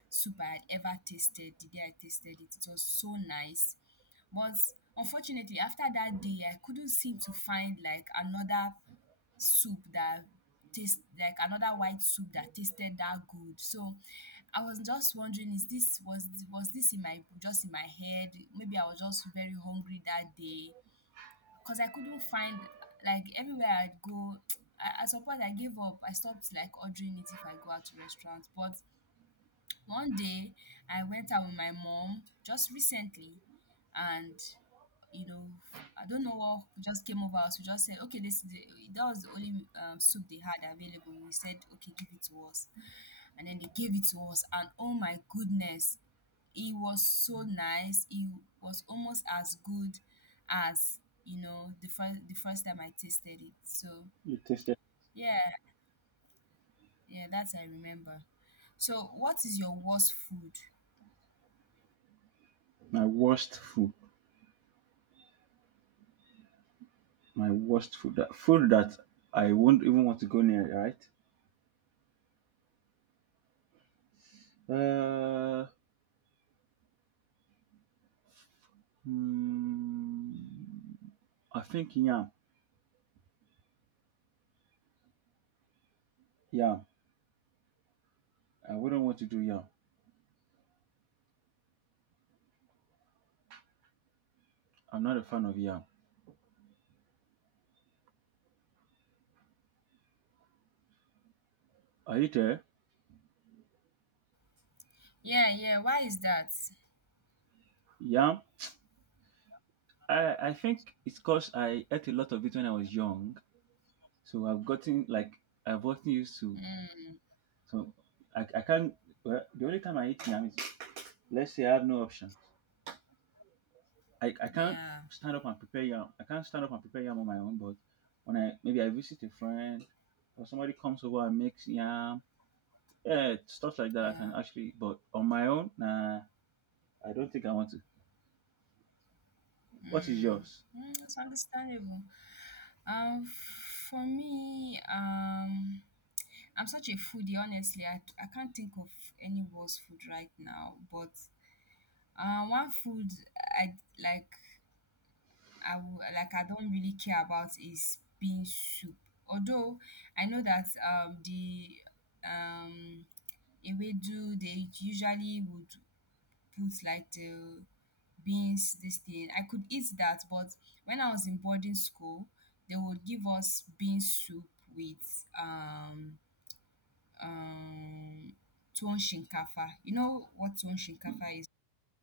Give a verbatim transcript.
soup I had ever tasted the day I tasted it. It was so nice. But unfortunately, after that day, I couldn't seem to find like another soup that taste like another white soup that tasted that good. So I was just wondering, is this was was this in my just in my head? Maybe I was just very hungry that day because I couldn't find like everywhere I'd go. I, at some point I gave up. I stopped like ordering it if I go out to restaurants. But one day I went out with my mom just recently, and you know, I don't know what just came over us. We just said, okay, this is the, that was the only um, soup they had available. We said, okay, give it to us, and then they gave it to us, and oh my goodness, it was so nice. It was almost as good as you know the first the first time I tasted it. So You tasted. yeah, yeah, that's I remember. So, what is your worst food? My worst food. My worst food. That food that I won't even want to go near. Right. Uh. Hmm, I think yam. Yam. I wouldn't want to do yam. I'm not a fan of yam. Are you there? Yeah, yeah. Why is that? Yam. I I think it's cause I ate a lot of it when I was young. So I've gotten like I've gotten used to. So I I can't. Well, the only time I eat yam is, let's say I have no options. I, I can't Yeah. stand up and prepare yam. I can't stand up and prepare yam on my own. But when I maybe I visit a friend or somebody comes over and makes yam, yeah, stuff like that I can Yeah. actually. But on my own, nah, I don't think I want to. What is yours? Mm, it's understandable. Um, for me, um, I'm such a foodie. Honestly, I, I can't think of any worst food right now. But um, one food I like, I w- like I don't really care about is bean soup. Although I know that um the um ewedu they usually would put like the beans, this thing. I could eat that, but when I was in boarding school, they would give us bean soup with um um tuwon shinkafa. You know what tuwon shinkafa is?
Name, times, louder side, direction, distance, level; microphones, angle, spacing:
voice 1, 0.1-3.7 4.3-4.7 5.0-8.8 9.4-10.3 10.7-20.7 21.6-22.7 23.0-24.4 24.8-28.8 29.9-33.4 33.9-34.5 35.1-35.6 36.0-45.9 46.5-50.9 51.3-54.1 55.2-55.6 57.1-58.2 58.6-60.7 105.2-106.5 116.5-117.2 124.5-125.0 134.0-134.4 139.8-140.4 140.7-145.8 146.3-151.1 152.2-154.6 155.6-157.9 158.2-159.0 159.3-161.8 162.2-163.1 163.6-165.8 166.6-167.6 168.2-170.5 170.9-172.3 172.7-175.0 175.3-176.2 177.2-178.3 178.7-181.5, left 1 dB, 5° right, 4.0 m, -36 dB
voice 2, 21.2-21.6 22.0-22.1 22.4-22.8 27.2-27.7 28.0-28.1 35.7-35.9 54.3-54.8 62.9-63.9 65.2-65.3 67.4-69.0 69.3-71.0 74.2-75.7 78.4-78.5 79.0-81.1 81.5-82.3 86.5-86.8 88.6-89.7 93.5-93.6 94.9-95.8 102.1-102.6 108.0-108.8 110.1-113.4 114.3-115.3 115.7-116.6 117.7-117.9 118.3-118.9 119.3-122.3 122.9-123.0 124.2-124.8 125.1-127.8 128.3-129.9 130.4-132.2 133.0-136.2 137.0-137.8 139.9-140.6 155.4-155.7 181.1-181.2, right 12 dB, 65° right, 2.7 m, -32 dB
omnidirectional pair, 5.7 m